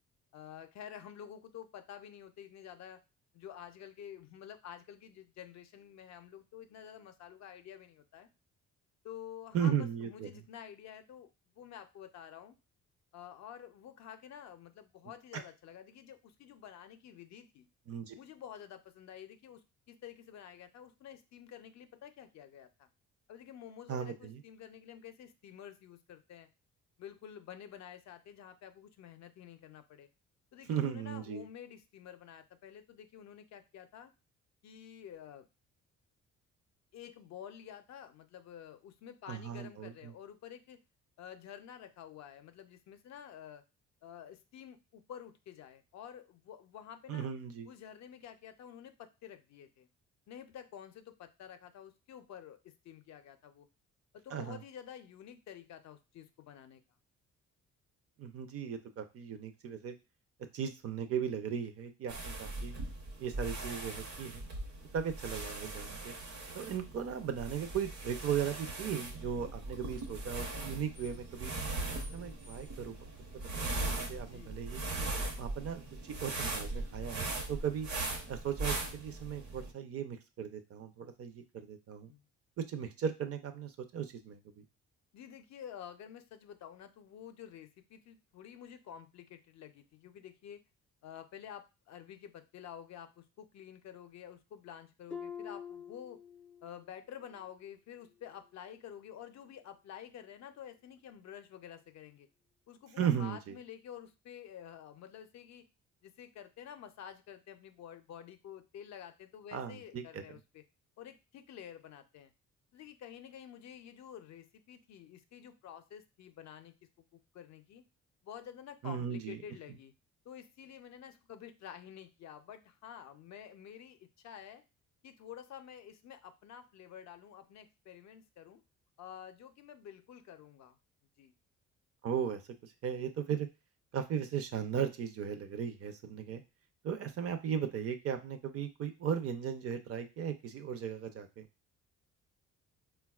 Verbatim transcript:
अ, ख़ैर हम लोगों को तो पता भी नहीं होते इतने ज़्यादा जो आजकल के मतलब आजकल की ज जनरेशन में है हम लोग तो इतना ज़्यादा मसालों का आइडिया भी नहीं होता है। तो हुँ, हाँ, बस हुँ, ये तो मुझे है। जितना आइडिया है तो वो मैं आपको बता रहा हूँ। अ, और वो खा के ना मतलब बहुत ही ज़्यादा अच्छा लगा। देखिए जब उसकी जो बनाने की विधि थी, हुँ, जी। मुझे बहुत ज़्यादा पसंद आई। देखिए उस किस तरीके से बनाया गया था, उसको ना स्टीम करने के लिए पता है क्या किया गया था? अब देखिए मोमोज़ हाँ, वग़ैरह को बताइए। स्टीम करने के लिए हम कैसे स्टीमर्स यूज़ करते हैं। बिल्कुल बने-बनाए से आते हैं जहाँ पे आपको कुछ मेहनत ही नहीं करना पड़े। तो देखिए उन्होंने ना जी। होममेड स्टीमर बनाया था। पहले तो देखिए उन्होंने क्या किया था कि अ एक बॉल लिया था मतलब उसमें हाँ, पानी हाँ, गरम कर रहे हैं बहुत और ऊपर एक अ, झरना रखा हुआ है मतलब जिसमें से ना अ अ, स्टीम ऊपर उठ के जाए और व वहाँ पे हुँ, ना हुँ, जी। उस झरने में क्या किया था उन्होंने पत्ते रख दिए थे। नहीं पता कौन से तो पत्ता रखा था उसके ऊपर स्टीम किया गया था वो। तो हाँ, बहुत हाँ। ही ज़्यादा यूनिक तरीका था उस चीज़ को बनाने का। उहुँ, जी, ये तो काफ़ी यूनिक सी वैसे अ, चीज़ सुनने के भी लग रही है कि आपने काफ़ी ये सारी चीज़ जो है की है। तो काफ़ी अच्छा लगा है जान के। तो इनको ना बनाने में कोई ट्रिक वग़ैरह भी थी जो आपने कभी सोचा हो कि यूनिक वे में कभी ना मैं ट्राई करूँ खुद को बनाना? जैसे आपने जी। भले ही वहाँ पर ना रुचि और संभाल में खाया है तो कभी अ, सोचा हो कि चलिए इसमें थोड़ा-सा ये मिक्स कर देता हूँ, थोड़ा-सा ये कर देता हूँ। कुछ मिक्सचर करने का आपने सोचा है उस चीज़ में कभी? जी देखिए, अ, अगर मैं सच बताऊँ ना तो वो जो रेसिपी थी थोड़ी मुझे कॉम्प्लिकेटेड लगी थी क्योंकि देखिए अ, पहले आप अरबी के पत्ते लाओगे, आप उसको क्लीन करोगे, उसको ब्लांच करोगे, फिर आप वो अ, बैटर बनाओगे, फिर उसपे अप्लाई करोगे और जो भी अप्लाई कर रहे हैं ना तो ऐसे नहीं कि हम ब्रश वगैरह से करेंगे। उसको पूरा हाथ जी। में लेके और उसपे अ, मतलब जैसे कि जैसे करते हैं ना मसाज करते हैं अपनी बॉ बॉडी को तेल लगाते हैं तो हाँ, वैसे ठीक कर कह रहे हैं रहे हैं। उसपे और एक थिक लेयर बनाते हैं। तो देखिए कहीं न कहीं मुझे ये जो रेसिपी थी, इसकी जो प्रोसेस थी बनाने की, इसको कुक करने की, बहुत ज़्यादा ना हुँ, हुँ, जी। कॉम्प्लिकेटेड लगी। तो इसीलिए मैंने ना इसको कभी ट्राई नहीं किया। बट हाँ, मैं मेरी इच्छा है कि थोड़ा-सा मैं इसमें अपना फ्लेवर डालूँ, अपने एक्सपेरिमेंट्स करूँ अ, जो कि मैं बिल्कुल करूँगा। जी। ओह! ऐसा कुछ है, ये तो फिर काफ़ी वैसे शानदार चीज़ जो है लग रही है सुनने के। तो ऐसे में आप ये बताइए कि आपने कभी कोई और व्यंजन जो है ट्राई किया है किसी और जगह का जाके?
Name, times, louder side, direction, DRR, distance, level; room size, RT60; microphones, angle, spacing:
voice 1, 0.3-3.0 3.3-8.3 9.0-11.3 11.5-12.6 13.1-17.7 18.1-22.9 23.3-26.5 27.0-30.1 30.5-34.1 34.6-35.5 36.9-40.8 41.2-43.6 44.0-47.3 47.6-49.9 50.3-53.7 54.1-56.8 74.2-74.6 82.1-82.3 85.1-90.6 91.0-96.2 96.6-102.3 102.7-105.7 106.0-110.6 111.0-112.3 112.7-116.7 117.1-117.8 118.2-119.9 120.2-124.6 125.0-128.6 129.0-130.8 131.2-131.3, left 9 dB, 65° left, 8 dB, 0.5 m, -50 dB
voice 2, 9.5-10.3 17.9-18.1 23.9-24.4 30.7-31.5 39.3-40.1 47.1-47.7 54.3-54.6 58.2-60.0 60.5-62.8 63.2-64.4 64.9-66.1 66.5-71.5 72.1-73.0 73.4-74.9 75.4-77.9 78.3-82.1 82.7-84.6 103.0-103.6 109.5-110.2 118.8-119.4 132.0-133.5 133.9-136.4 136.8-141.5, right 8 dB, 50° right, 8 dB, 0.5 m, -37 dB
sound 1, 62.1-79.7, right 2 dB, 75° right, 0.9 m, -40 dB
Harp, 95.1-96.9 97.2-97.6 98.2-98.3, left 7 dB, 5° left, 0.3 m, -46 dB
4.0 x 2.2 x 2.3 m, 0.28 s
cardioid pair, 90°, 30 cm